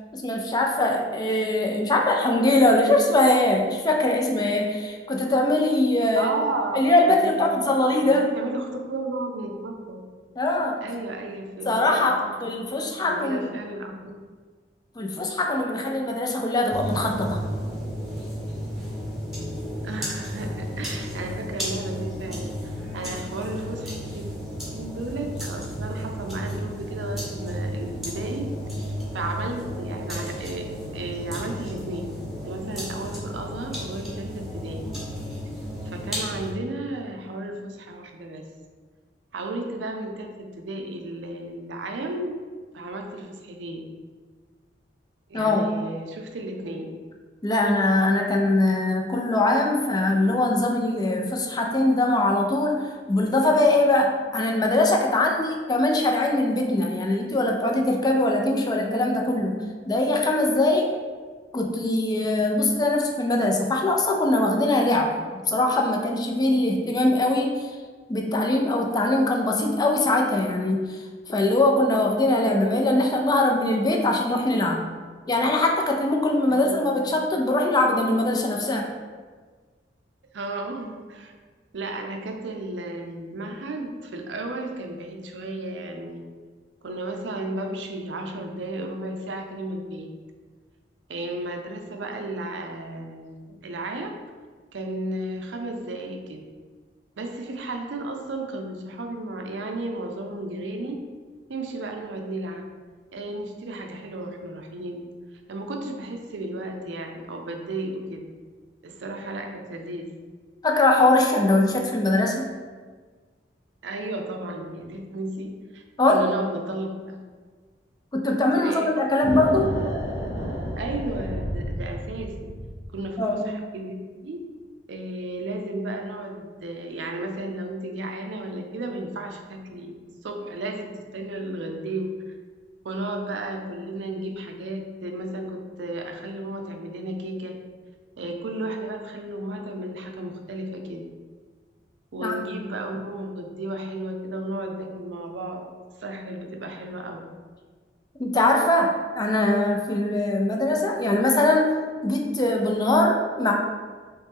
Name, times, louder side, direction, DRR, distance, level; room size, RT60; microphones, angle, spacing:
voice 1, 0.1-6.3 6.8-8.2 10.4-10.8 11.7-13.5 15.0-17.4 45.3-45.7 47.4-60.9 61.5-67.8 68.1-71.0 71.3-74.8 75.3-78.9 110.6-112.5 116.0-116.2 118.1-119.7 123.2-123.4 142.2-142.3 148.2-151.7 152.0-153.5, left 2 dB, 20° left, 1 dB, 0.4 m, -22 dB
voice 2, 6.2-7.7 8.0-10.0 10.8-12.4 12.8-14.2 19.8-24.2 24.7-28.5 29.1-32.1 32.4-34.8 35.8-38.5 39.3-42.4 42.7-43.8 45.3-46.9 76.5-77.2 80.3-81.3 81.7-86.2 86.8-90.1 91.1-94.1 94.7-96.5 97.2-101.0 101.5-102.7 103.1-105.0 105.5-108.2 108.8-110.1 113.8-115.8 116.1-117.2 118.6-118.9 120.8-122.5 122.9-124.4 124.9-129.9 130.2-132.4 132.8-137.5 138.2-141.0 142.1-145.6 146.0-147.2, right 2 dB, 85° right, 4 dB, 0.5 m, -33 dB
sound 1, 16.7-36.5, equal, ahead, 1.0 m, -33 dB
sound 2, 119.2-122.9, equal, 45° left, 0.8 m, -31 dB
3.2 x 3.1 x 3.4 m, 1.5 s
head